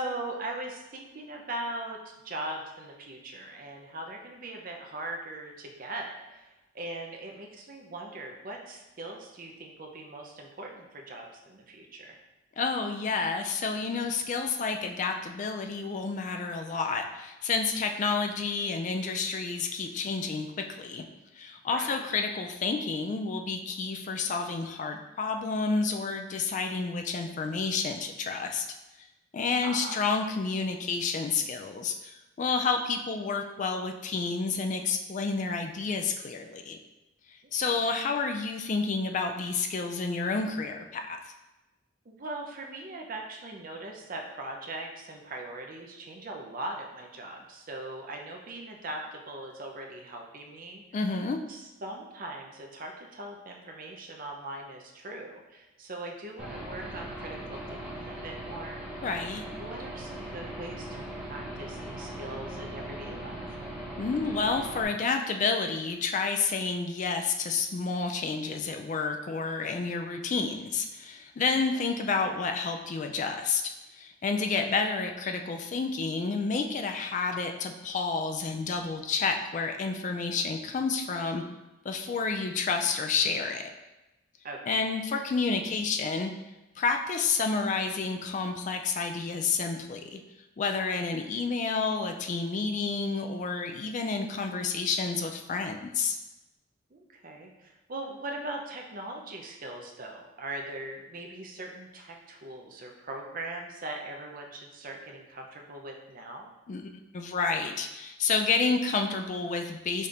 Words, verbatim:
So I was thinking about jobs in the future and how they're going to be a bit harder to get. And it makes me wonder, what skills do you think will be most important for jobs in the future? Oh, yeah. So, you know, skills like adaptability will matter a lot since technology and industries keep changing quickly. Also, Right. critical thinking will be key for solving hard problems or deciding which information to trust. And Ah, strong communication skills will help people work well with teams and explain their ideas clearly. So, how are you thinking about these skills in your own career path? well, for me, I've actually noticed that projects and priorities change a lot at my job. So I know being adaptable is already helping me. Hmm. Sometimes it's hard to tell if information online is true. So I do want to work on critical thinking a bit more. Right. What are some good ways to practice these skills in everyday life? Mm, Well, for adaptability, try saying yes to small changes at work or in your routines. Then think about what helped you adjust. And to get better at critical thinking, make it a habit to pause and double check where information comes from before you trust or share it. Okay. And for communication, practice summarizing complex ideas simply, whether in an email, a team meeting, or even in conversations with friends. Okay. Well, what about technology skills, though? Are there maybe certain tech tools or programs that everyone should start getting comfortable with now? Mm, Right. So, getting comfortable with basic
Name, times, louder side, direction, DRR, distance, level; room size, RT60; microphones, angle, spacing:
voice 1, 0.0-2.0 2.2-12.2 21.7-22.0 29.6-30.0 37.7-37.9 42.1-51.1 51.5-59.1 59.5-63.6 84.4-84.8 96.9-106.5, right 1 dB, 45° right, 1 dB, 0.6 m, -40 dB
voice 2, 12.6-21.1 21.3-28.7 29.3-36.8 37.3-41.2 50.9-51.4 59.0-59.4 64.0-81.4 81.8-83.7 84.7-86.3 86.8-90.2 90.6-96.2 106.7-110.1, left 4 dB, 40° left, 5 dB, 0.3 m, -30 dB
Aircraft / Engine, 56.4-64.8, right 1 dB, 5° right, 0.9 m, -39 dB
5.2 x 4.2 x 2.5 m, 1.0 s
head